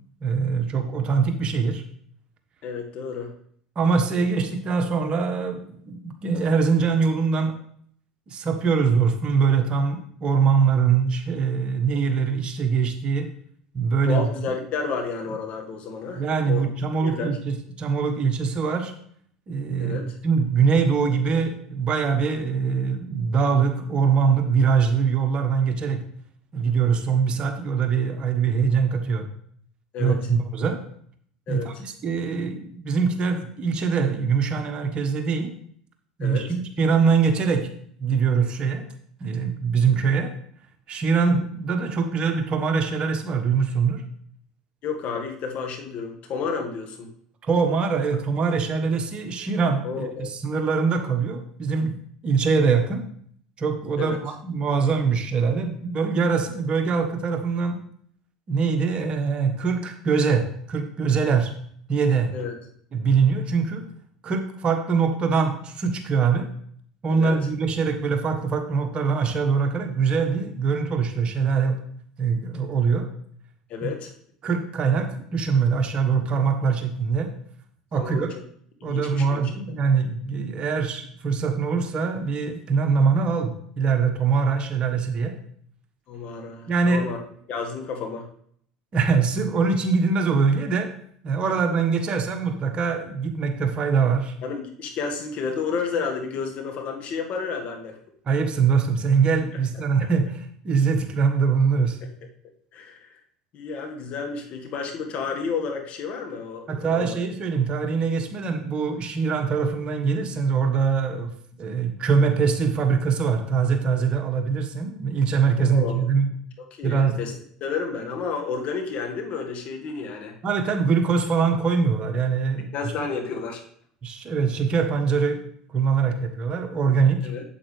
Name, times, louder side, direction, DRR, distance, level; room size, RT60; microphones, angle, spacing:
voice 1, 0.2-1.8 3.7-7.5 8.3-13.3 13.7-14.3 16.2-18.9 19.5-26.0 26.5-29.3 30.0-30.8 31.5-35.5 36.2-37.7 38.0-38.8 39.2-40.3 40.9-44.0 47.4-51.9 52.2-53.0 53.6-57.8 58.5-61.5 61.9-62.3 62.9-63.8 64.2-66.5 67.0-71.8 72.2-73.1 73.8-73.9 74.4-77.3 77.9-78.3 78.8-85.3 86.7-87.1 88.9-90.9 91.2-94.3 98.3-102.0 106.7-111.3 111.6-116.3 116.8-117.2 120.4-122.7 124.0-125.4 125.7-127.3, right 5 dB, 40° right, 5 dB, 1.3 m, -23 dB
voice 2, 2.6-3.3 11.9-12.0 14.1-16.7 17.0-17.4 19.8-20.1 29.9-30.2 31.5-31.8 36.2-36.5 44.8-47.1 49.8-50.3 54.0-54.2 62.3-62.5 67.1-67.4 73.7-74.1 77.9-78.3 78.8-79.7 86.1-87.2 87.5-88.3 94.4-98.0 102.7-103.1 103.5-107.2 115.6-116.1 116.6-117.3 117.6-120.3 122.7-123.6 127.2-127.4, left 5 dB, 55° left, 2 dB, 1.7 m, -31 dB
8.5 x 7.8 x 3.3 m, 0.62 s
hypercardioid pair, 80°, 3 cm